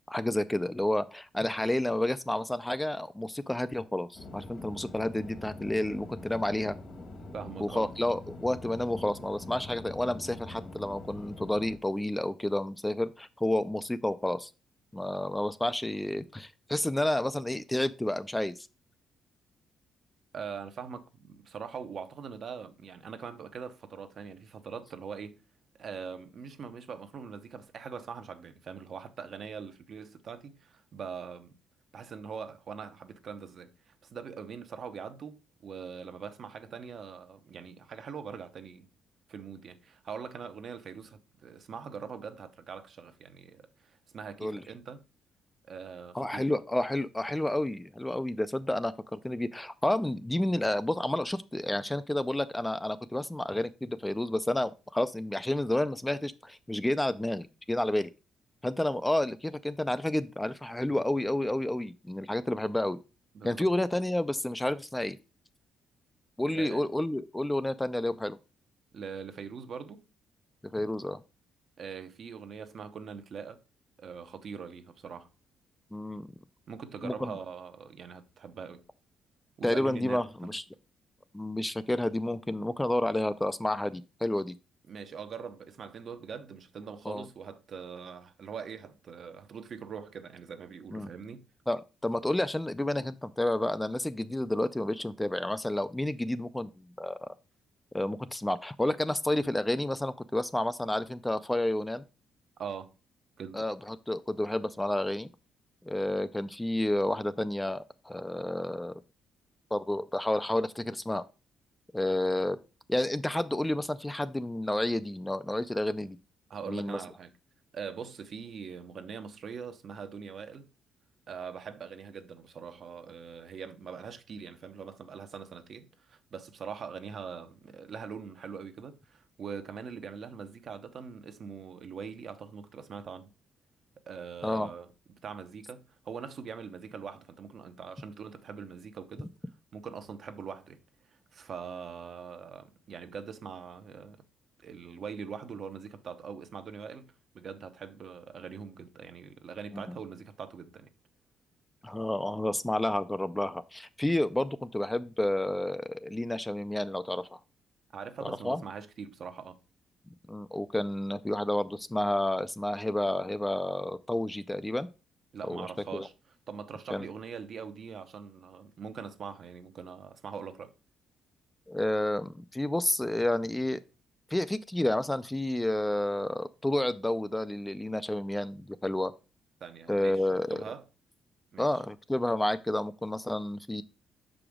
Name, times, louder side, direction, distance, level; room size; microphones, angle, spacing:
voice 1, 0.1-6.7 7.6-14.5 14.9-18.7 44.4-44.6 46.1-58.1 58.6-63.0 63.4-65.2 66.4-68.4 70.7-71.2 75.9-76.3 77.0-77.4 79.6-80.6 81.3-84.5 87.1-87.2 90.9-91.1 91.7-97.3 97.9-102.0 103.5-105.3 105.9-108.9 109.7-111.2 111.9-112.6 112.9-116.2 116.7-117.0 134.4-134.7 149.7-150.0 151.8-157.4 158.2-158.6 160.3-164.9 165.5-165.7 165.9-166.1 166.9-167.1 171.7-173.8 174.3-179.1 179.9-180.6 181.6-183.8, left 1 dB, 10° left, 0.4 m, -30 dB
sound 1, 4.1-11.8, left 2 dB, 60° left, 1.5 m, -44 dB
voice 2, 7.3-7.9 20.3-25.4 25.7-31.5 31.9-38.9 39.3-45.0 45.6-46.5 63.3-63.6 66.5-66.9 68.9-70.1 71.8-73.6 74.0-75.3 76.7-78.8 79.6-80.5 84.9-91.4 102.6-102.9 103.4-103.7 116.5-117.3 117.7-120.7 121.3-133.3 134.1-139.3 139.7-140.8 141.3-144.2 144.6-150.9 157.9-159.6 165.3-166.1 166.5-170.7 179.6-180.2 180.5-180.8 181.5-181.7, right 6 dB, 55° right, 0.8 m, -42 dB
6.0 x 5.0 x 3.6 m
cardioid pair, 90°, 0 cm